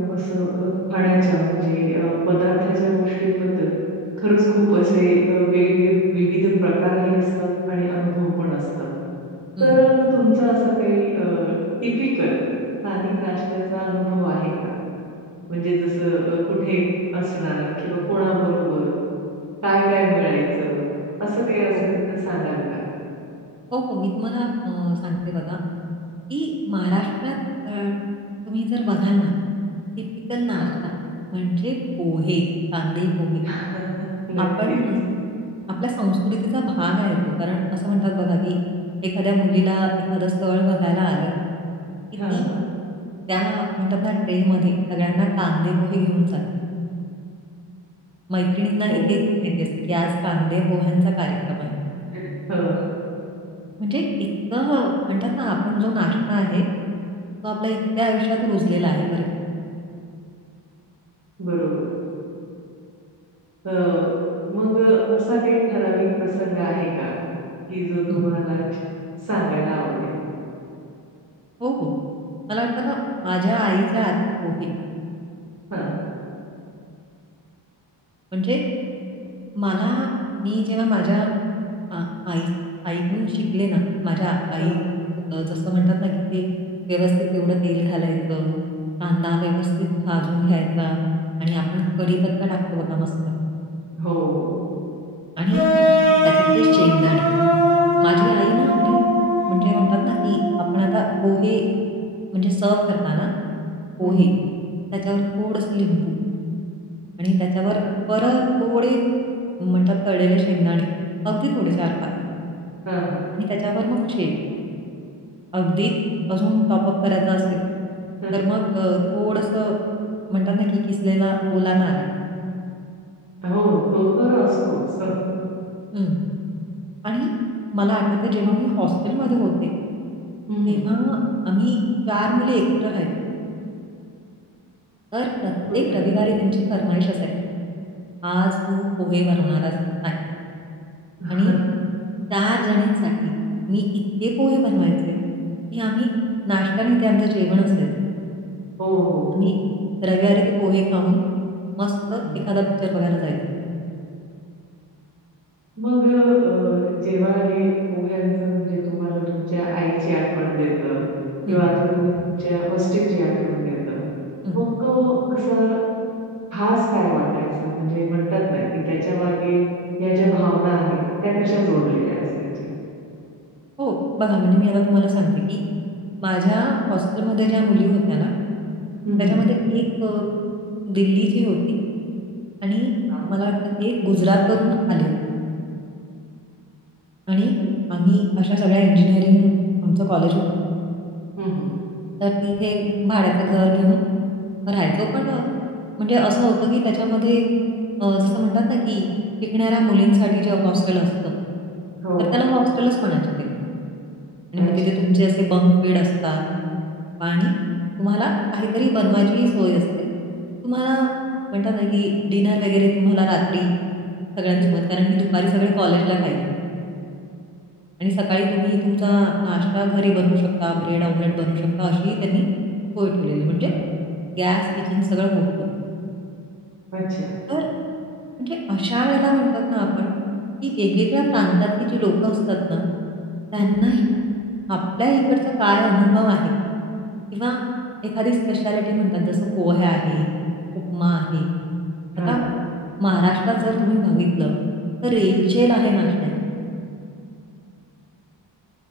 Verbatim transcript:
असं अ, खाण्याच्या म्हणजे अ, पदार्थाच्या गोष्टींबद्दल खरंच खूप असे अ, वेगवेगळे विविध प्रकारही असतात आणि अनुभव पण असतात. हं. तर अ, तुमचा असा काही अ, टिपिकल स्थानिक नाश्त्याचा अनुभव आहे का? म्हणजे जसं अ, कुठे असणार किंवा कोणाबरोबर, काय-काय मिळायचं? असं काही हो. असेल तर सांगाल का? हो, हो. मी तुम्हाला अ, सांगते बघा, की महाराष्ट्रात अ, तुम्ही जर बघाल ना, टिपिकल नाश्ता म्हणजे पोहे, तांदळी पोहे. आपण नक्कीच. आपल्या संस्कृतीचा भाग आहे तो. कारण असं म्हणतात बघा, की एखाद्या मुलीला एखादं स्थळ बघायला आलं, की ती हां. त्या म्हणतात ना ट्रेमध्ये सगळ्यांना कांदे पोहे घेऊन जाते. मैत्रिणींनाही हो. तेच माहिती असतं, की आज कांदे पोह्यांचा कार्यक्रम आहे. हं. म्हणजे इतकं म्हणतात ना, आपण जो नाश्ता आहे, तो आपल्या इतक्या आयुष्यात रुजलेला आहे बरं का. बरोबर. अ, मग अ, असा काही ठराविक प्रसंग आहे का, की जो हं. तुम्हाला श सांगायला आवडेल? हो, हो. मला वाटतं ना, माझ्या आईच्या हातचे पोहे हां. म्हणजे मला मी जेव्हा माझ्या आ आई आईकडून शिकले ना, माझ्या आई हां. अ, जसं म्हणतात ना, की ते व्यवस्थित तेवढं तेल घालायचं, कांदा व्यवस्थित भाजून घ्यायचा आणि आपण कढीपत्ता टाकतो बघा मस्त हो, हो. आणि त्याच्यात ते शेंगदाणे. माझी आई ना आणि म्हणजे म्हणतात ना, की आपण आता पोहे म्हणजे सर्व्ह करताना पोहे, हं. त्याच्यावर थोडंसं लिंबू आणि त्याच्यावर परत थोडे म्हणतात तळलेले शेंगदाणे, अगदी थोडे चार पाच हां, हां. आणि त्याच्यावर मग शेव. अगदीच अजून टॉप-अप करायचं असेल, तर मग अ, थोडंसं म्हणतात ना, की किसलेला ओला नारळ. हो, तो तर असतोच. हं. आणि मला आठवतंय जेव्हा मी हॉस्टेलमध्ये होते, हं. तेव्हा आम्ही चार मुली एकत्र राहायचो. तर प्रत्येक बरं. रविवारी त्यांची फर्माईश असायची. आज तू पोहे बनवणारच आहेस. आणि चार जणींसाठी मी इतके पोहे बनवायचे, की आम्ही नाश्त्याने ते आमचं जेवण असायचं. हो, हो. आम्ही रविवारी ते पोहे खाऊन मस्त हं. एखादा पिक्चर बघायला जायचो. मग अ, जेव्हा हे पोह्यांचं म्हणजे तुम्हाला तुमच्या आईची आठवण देतं हं, किंवा आता तुम्ही तुमच्या हॉस्टेलची आठवण देतं. हं. मग तो असा खास काय वाटायचा? म्हणजे म्हणतात ना, की त्याच्यामागे ह्या ज्या भावना आहेत, त्या कशा जोडलेल्या असायच्या? हो, बघा म्हणजे मी आता तुम्हाला सांगते, की माझ्या हॉस्टेलमध्ये ज्या मुली होत्या ना, हं, हं. त्याच्यामध्ये एक अ, दिल्लीची होती आणि हां. मला वाटतं एक गुजरातवरून आले होते. आणि आम्ही अशा सगळ्या इंजिनिअरिंग आमचं कॉलेज होतं. हं, हं. तर तिथे भाड्याचं घर घेऊन राहायचो. पण अ, म्हणजे असं होतं, की त्याच्यामध्ये अ, जसं म्हणतात ना, की शिकणाऱ्या मुलींसाठी जे हॉस्टेल असतं, हो, तर त्याला हो. हॉस्टेलच म्हणायचे ते लोकं. आणि मग तिथे अच्छा. तुमचे असे बंक बेड असतात आणि तुम्हाला काहीतरी बनवायची सोय असते. तुम्हाला म्हणतात ना, की डिनर वगैरे तुम्हाला रात्री सगळ्यांसोबत कारण की दुपारी सगळे कॉलेजला जायचे. आणि सकाळी तुम्ही तुमचा नाश्ता घरी बनवू शकता, ब्रेड ऑमलेट बनवू शकता, अशी त्यांनी सोय ठेवलेली. म्हणजे गॅस, किचन सगळं होतं. अच्छा. तर म्हणजे अशा वेळेला म्हणतात ना आपण, की वेगवेगळ्या प्रांतातली जी लोकं असतात ना, त्यांनाही आपल्या इकडचा काय अनुभव आहे किंवा एखादी स्पेशालिटी म्हणतात जसं पोहे आहे, उपमा आहे. आता हां. महाराष्ट्रात जर तुम्ही बघितलं, तर रेलचेल आहे नाश्त्याची.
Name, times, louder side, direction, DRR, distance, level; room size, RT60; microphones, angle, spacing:
voice 1, 0.1-3.7 4.2-8.9 9.6-11.5 11.8-12.4 12.8-14.7 15.5-16.8 17.1-18.9 19.6-20.8 21.2-22.9 30.5-30.7 33.4-34.8 42.2-42.6 48.9-49.0 52.1-52.8 61.4-61.8 63.6-64.1 64.5-67.1 67.7-68.6 69.3-70.1 75.7-76.0 84.6-84.9 94.0-94.6 104.0-104.2 112.8-113.2 118.2-118.3 123.4-125.3 130.5-130.9 135.6-136.3 141.2-141.5 148.8-149.3 152.2-152.4 155.8-161.0 161.5-164.0 164.5-165.8 166.5-169.6 170.0-172.7 179.0-179.4 183.1-183.3 191.4-191.7 202.0-202.3 204.6-204.7 214.6-214.7 223.7-223.8 226.9-227.3 233.5-233.8 242.2-242.4, right 1 dB, 40° right, -8 dB, 0.8 m, -21 dB
voice 2, 23.7-25.6 26.3-27.4 27.6-27.9 28.5-29.3 30.3-30.9 31.3-32.4 32.7-33.4 34.4-35.0 35.8-38.6 39.0-41.3 42.3-42.5 43.3-46.4 48.3-51.8 53.8-56.6 57.4-59.2 68.1-68.2 71.6-71.9 72.5-73.0 73.2-74.2 74.4-74.7 78.3-78.6 79.6-80.1 80.4-81.3 81.9-82.5 82.8-84.8 85.3-86.4 86.9-88.6 89.0-91.0 91.4-93.1 95.4-95.7 96.2-97.3 98.0-99.0 99.5-100.4 100.7-101.6 102.3-103.3 104.0-104.3 104.9-106.1 107.2-107.8 108.1-109.0 109.6-110.9 111.2-111.9 113.4-114.3 115.5-115.9 116.3-117.6 118.3-119.7 120.3-122.0 125.9-126.2 127.0-127.3 127.7-129.7 130.7-131.2 131.4-131.8 132.1-133.1 135.1-137.3 138.2-139.7 140.0-140.2 141.3-141.5 142.3-143.3 143.7-143.8 144.2-145.2 145.7-146.1 146.5-147.9 149.3-149.5 150.0-151.2 151.8-152.2 152.5-153.4 161.5-161.6 164.4-164.6 171.7-171.8 173.8-175.6 176.2-178.3 179.2-180.3 180.8-181.8 182.6-182.9 183.3-185.1 187.3-187.5 187.9-189.5 189.8-190.5 192.2-194.0 194.7-195.5 196.0-197.5 198.0-199.1 199.5-201.3 202.3-203.5 204.5-206.4 207.2-207.5 208.0-209.8 210.6-211.1 211.5-213.7 214.4-216.4 218.0-222.4 223.0-223.7 224.3-224.6 224.9-225.5 227.5-227.6 228.4-230.1 230.6-232.9 233.5-234.0 234.7-236.5 237.3-237.6 238.1-240.3 240.9-241.5 242.3-242.4 243.0-244.6 245.0-246.3, equal, 10° right, 0 dB, 0.5 m, -20 dB
sound 1, 95.5-101.0, equal, 60° left, 1.5 m, -19 dB
4.7 x 3.3 x 3.3 m, 2.5 s
wide cardioid pair, 45°, 44 cm